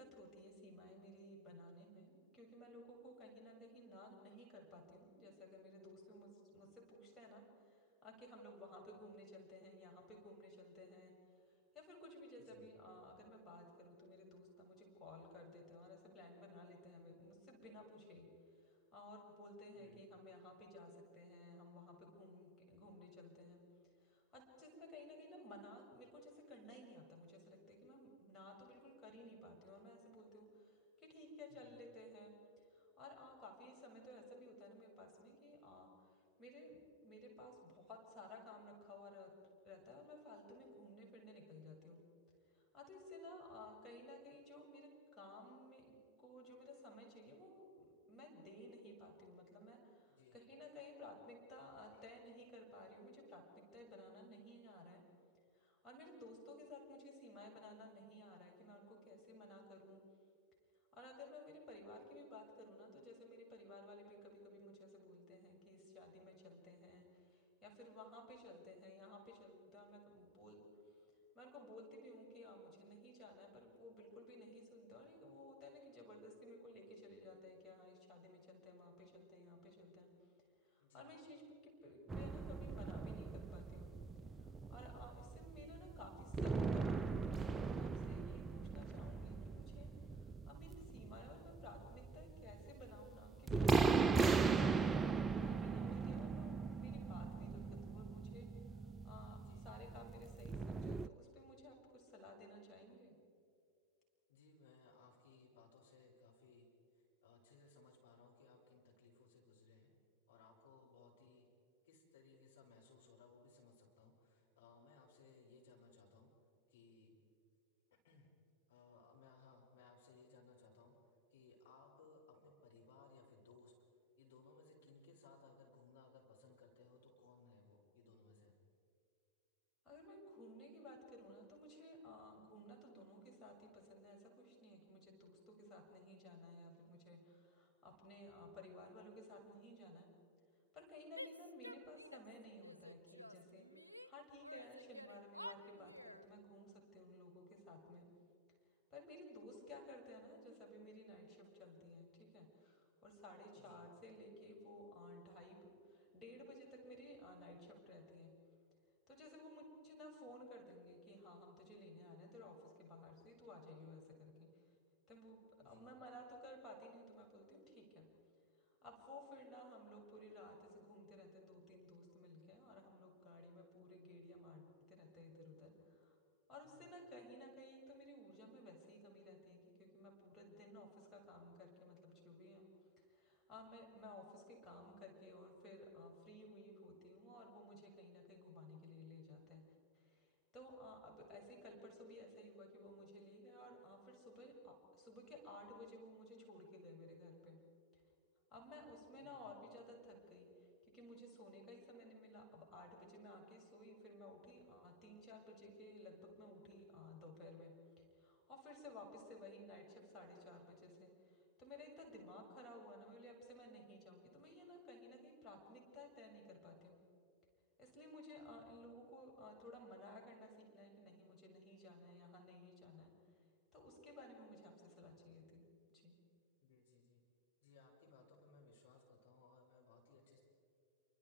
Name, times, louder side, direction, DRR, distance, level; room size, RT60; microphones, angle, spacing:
voice 1, 0.0-11.1 11.7-18.3 18.6-23.6 24.0-39.3 39.6-42.0 42.5-55.0 55.5-60.0 60.9-70.7 71.3-80.1 80.6-83.9 84.4-93.9 94.2-103.1 129.9-140.1 140.7-148.1 148.9-158.3 159.1-164.5 165.1-168.1 168.8-176.2 176.5-182.7 183.1-189.6 189.9-197.6 198.5-207.8 208.2-217.0 217.8-223.1 223.7-225.6 225.9-226.1, left 1 dB, 20° left, -2 dB, 7.0 m, -57 dB
voice 2, 80.8-81.1 85.5-85.8 99.4-99.7 104.3-109.9 110.3-111.5 111.8-116.3 116.7-117.2 117.9-118.3 118.7-120.9 121.3-123.7 124.2-128.5 153.6-153.9 165.6-165.9 176.6-176.9 199.2-199.5 226.6-227.2 227.6-230.4, left 4 dB, 60° left, -1 dB, 4.7 m, -64 dB
sound 1, 82.1-101.1, right 4 dB, 20° right, 0.5 m, -39 dB
Female speech woman speaking / Yell, 141.1-142.3 142.6-144.1 144.4-146.3, left 1 dB, 90° right, 0.6 m, -52 dB
28.0 x 25.5 x 4.8 m, 2.3 s
figure-of-eight pair, 90°, 0 cm